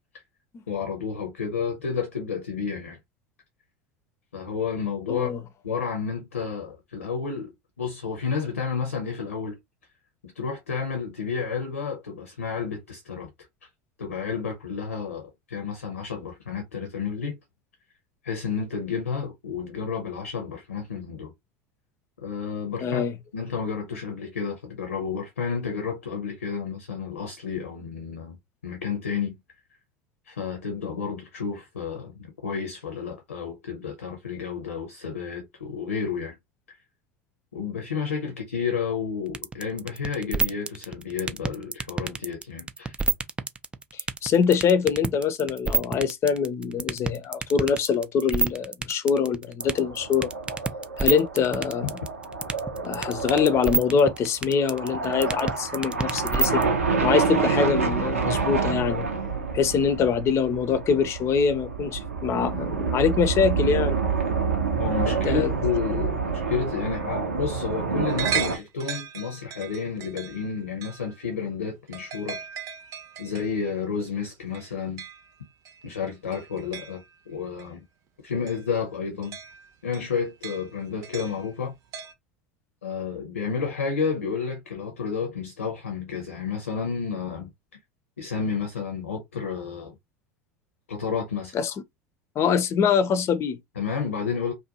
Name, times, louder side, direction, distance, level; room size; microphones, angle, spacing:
voice 1, 0.7-3.0 4.3-5.3 5.6-7.5 7.8-9.6 10.4-13.3 14.0-17.4 18.2-21.3 22.2-23.0 23.3-28.4 28.6-29.3 30.3-36.3 36.7-36.8 37.5-42.9 64.8-72.4 73.2-75.0 75.8-77.8 78.2-79.4 79.8-81.7 82.8-87.5 88.2-89.9 90.9-91.5 93.8-94.5, left 6 dB, 85° left, 0.7 m, -31 dB
voice 2, 5.1-5.4 22.8-23.1 43.9-50.3 51.0-52.0 52.8-56.7 57.0-59.1 59.5-64.0 65.2-65.5 91.5-91.7 92.4-93.6, left 6 dB, 40° left, 0.6 m, -24 dB
sound 1, 39.3-56.6, right 4 dB, 15° right, 0.4 m, -26 dB
sound 2, 49.6-68.6, right 5 dB, 90° right, 0.7 m, -28 dB
sound 3, 68.1-71.3 71.9-73.6 74.5-75.3 75.7-77.2 77.6-77.7 78.5-78.7 79.2-81.7 81.9-82.1, right 7 dB, 50° right, 0.7 m, -37 dB
2.6 x 2.2 x 2.8 m
hypercardioid pair, 75°, 7 cm